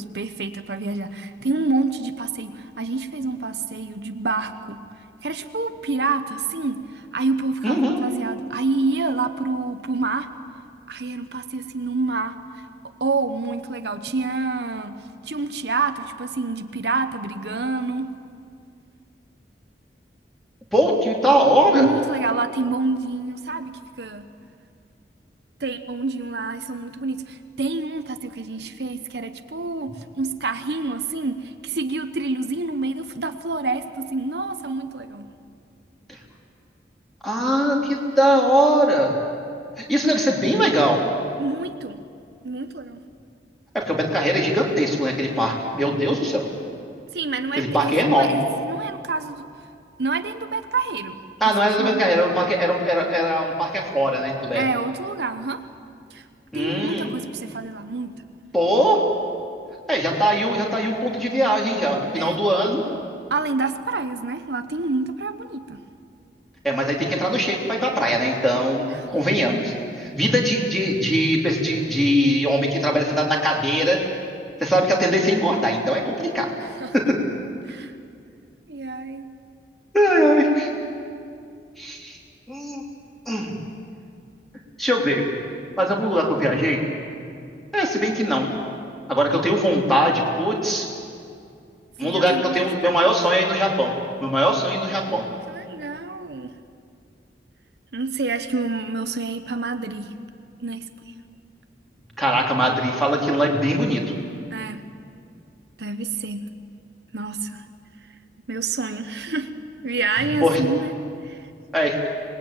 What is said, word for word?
perfeita para viajar. Tem um monte de passeio. A gente fez um passeio de barco, que era tipo um pirata, assim. Aí o povo ficava uhum. fantasiado. Aí ia lá pro, pro mar. Aí era um passeio assim no mar. Ou, oh, muito legal. Tinha, tinha um teatro, tipo assim, de pirata brigando. Pô, que da hora! Muito legal. Lá tem bondinho, sabe? Que fica... Tem bondinho lá, e são muito bonitos. Tem um passeio que a gente fez, que era tipo uns carrinhos, assim, que seguia o trilhozinho no meio da floresta, assim. Nossa, muito legal. Ah, que da hora! Isso deve ser bem legal. Muito, muito legal. É porque o Beto Carreiro é gigantesco, né, aquele parque. Meu Deus do céu. Sim, mas não é... Aquele parque é enorme. Não é no caso... Não é dentro do Beto Carreiro. Ah, não era do Beto Carreiro, era um parque, era, era, era um parque afora, né? Tudo bem. É, outro lugar, aham. Uhum. Tem hum. muita coisa pra você fazer lá, muita. Pô! É, já tá aí, já tá aí um ponto de viagem já, final do ano. Além das praias, né? Lá tem muita praia bonita. É, mas aí tem que entrar no shape pra ir pra praia, né? Então, convenhamos. Vida de, de, de, de, de homem que trabalha sentado na cadeira, você sabe que a tendência é engordar, então é complicado. E aí? Ai, ai. Deixa eu ver. Mas algum lugar que eu viajei? É, se bem que não. Agora que eu tenho vontade, putz. Um lugar que eu tenho. Meu maior sonho é ir no Japão. Meu maior sonho é ir no Japão. Que legal. Não sei, acho que o meu sonho é ir pra Madrid, na Espanha. Caraca, Madrid, fala que lá é bem bonito. É, deve ser. Nossa, meu sonho. Viagem assim, né? É.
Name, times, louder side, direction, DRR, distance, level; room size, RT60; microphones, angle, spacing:
voice 1, 0.0-4.8 5.2-10.3 10.9-12.6 13.0-18.1 21.7-24.3 25.6-35.3 41.4-42.0 42.4-43.0 47.1-49.5 50.0-52.0 54.5-55.6 56.1-56.2 56.5-58.2 62.2-62.4 63.3-65.8 68.9-69.1 76.6-76.9 77.6-77.9 78.7-79.3 80.2-80.5 89.2-89.4 92.0-93.1 95.5-96.5 97.9-100.1 100.6-101.1 104.5-104.9 105.8-106.5 107.1-107.7 108.5-109.5 109.8-111.0 111.2-111.5, right 3 dB, 75° right, 9 dB, 1.0 m, -27 dB
voice 2, 7.6-8.0 20.7-21.9 37.2-39.1 39.8-41.0 43.7-46.4 47.5-48.4 51.4-54.6 56.5-57.1 58.5-59.0 59.9-62.8 66.6-74.0 74.6-76.5 76.9-77.2 79.9-80.7 81.8-82.2 82.5-82.8 83.3-83.5 84.8-85.2 85.8-86.8 87.7-88.5 89.1-90.9 92.0-93.9 94.2-95.2 102.2-104.0 110.4-110.6 111.7-112.0, equal, ahead, -2 dB, 3.4 m, -21 dB
25.5 x 20.5 x 9.0 m, 2.4 s
head